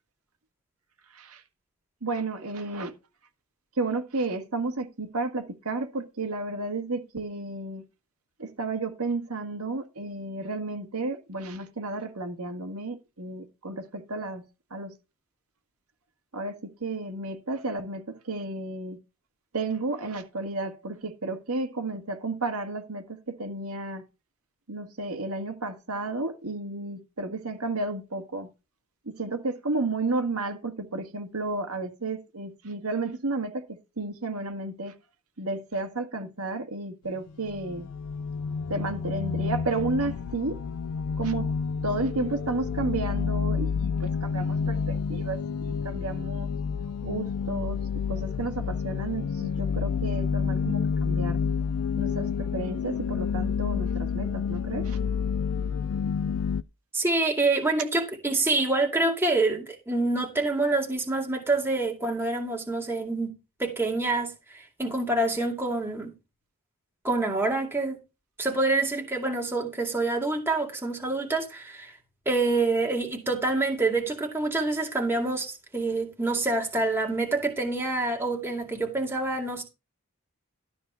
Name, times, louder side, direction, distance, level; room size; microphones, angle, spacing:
voice 1, 2.0-2.9 3.8-7.9 8.4-14.4 14.7-15.0 16.3-19.0 19.5-24.0 24.7-28.5 29.1-33.6 34.0-35.0 35.4-37.9 38.7-40.6 41.2-41.5 41.8-46.5 47.0-47.8 48.1-51.4 52.0-55.0, right 2 dB, 85° right, 1.8 m, -32 dB
sound 1, 37.1-56.6, left 6 dB, 85° left, 0.4 m, -29 dB
voice 2, 56.9-63.3 63.6-66.1 67.0-68.0 68.4-71.9 72.3-79.6, right 2 dB, 10° right, 2.2 m, -26 dB
12.5 x 4.3 x 6.8 m
head